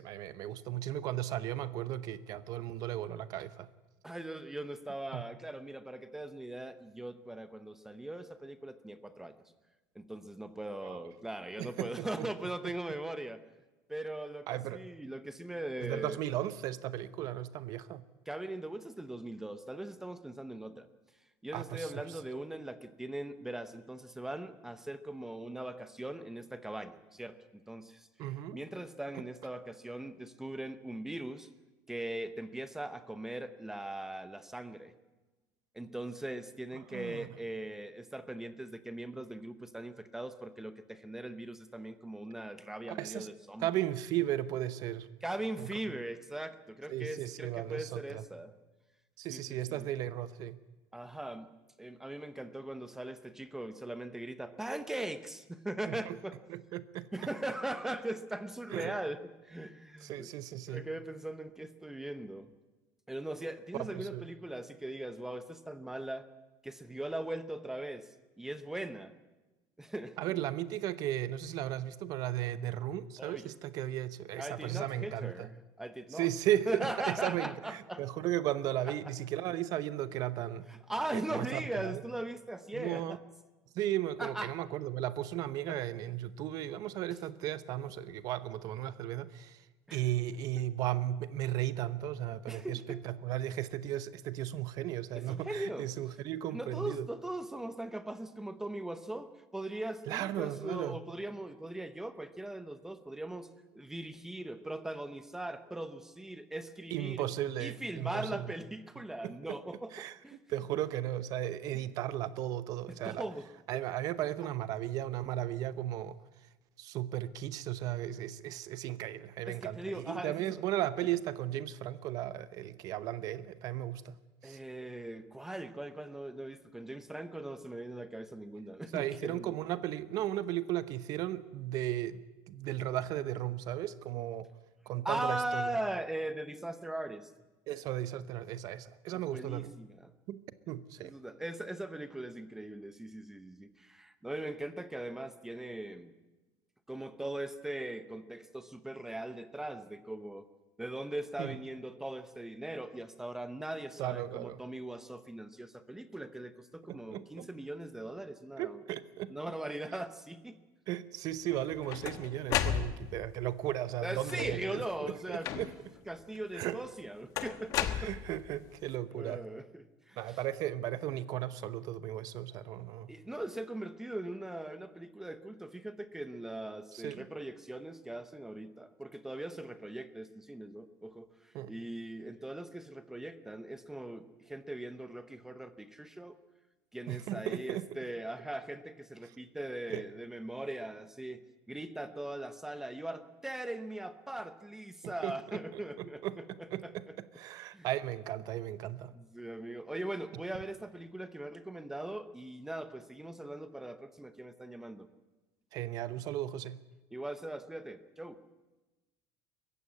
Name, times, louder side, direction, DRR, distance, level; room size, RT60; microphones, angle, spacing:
voice 1, 0.0-3.7 5.1-5.2 10.8-11.1 11.6-12.3 12.6-12.7 14.5-14.8 15.8-18.0 21.5-22.0 28.2-28.6 29.1-29.2 36.9-37.3 42.9-43.3 43.6-45.1 45.6-45.7 46.9-48.2 49.2-50.6 55.9-56.2 56.5-57.1 58.7-58.9 60.0-60.9 63.8-64.3 70.2-75.5 76.1-80.7 81.1-82.0 82.7-83.2 83.7-89.6 89.9-97.1 100.1-101.0 106.9-108.5 109.2-109.6 109.9-110.1 110.5-113.2 113.7-116.2 116.8-124.2 124.4-124.6 128.9-132.2 132.5-134.5 134.9-135.8 137.7-139.7 140.3-140.4 140.7-141.1 151.4-151.6 154.0-154.6 156.9-157.5 158.6-159.3 160.9-165.7 166.5-166.8 167.9-169.4 170.2-173.1 176.9-177.3 181.5-181.7 187.1-187.9 189.2-189.3 189.9-190.0 195.0-199.1 205.7-206.8, right 13 dB, 45° right, 15 dB, 0.9 m, -36 dB
voice 2, 4.0-9.3 9.9-13.4 13.9-16.2 18.3-20.9 21.4-28.1 28.5-31.5 31.9-34.9 35.7-43.7 45.2-48.5 49.3-49.9 50.9-51.5 51.8-56.4 57.1-60.3 60.7-62.5 63.1-66.3 66.6-68.1 68.4-69.1 69.8-70.4 73.2-73.5 74.4-75.5 75.8-76.3 76.7-78.0 78.8-78.9 80.7-83.2 84.2-84.5 85.7-85.8 89.9-90.0 92.5-93.0 95.1-95.9 96.5-103.5 103.7-107.3 107.6-110.4 112.9-113.5 119.5-120.6 124.4-129.5 135.0-137.3 139.1-140.1 141.0-146.1 146.9-150.5 150.8-158.8 159.3-160.6 164.0-165.5 166.1-168.1 169.1-170.4 173.1-186.4 186.9-191.4 191.7-197.1 197.7-197.9 199.2-205.1 207.1-208.4, right 1 dB, 5° right, 11 dB, 0.8 m, -40 dB
sound 1, 161.5-163.3 164.2-164.7 165.4-166.0 167.4-168.6, left 10 dB, 45° left, 1.2 m, -34 dB
22.0 x 15.0 x 9.5 m, 1.1 s
cardioid pair, 175°, 8 cm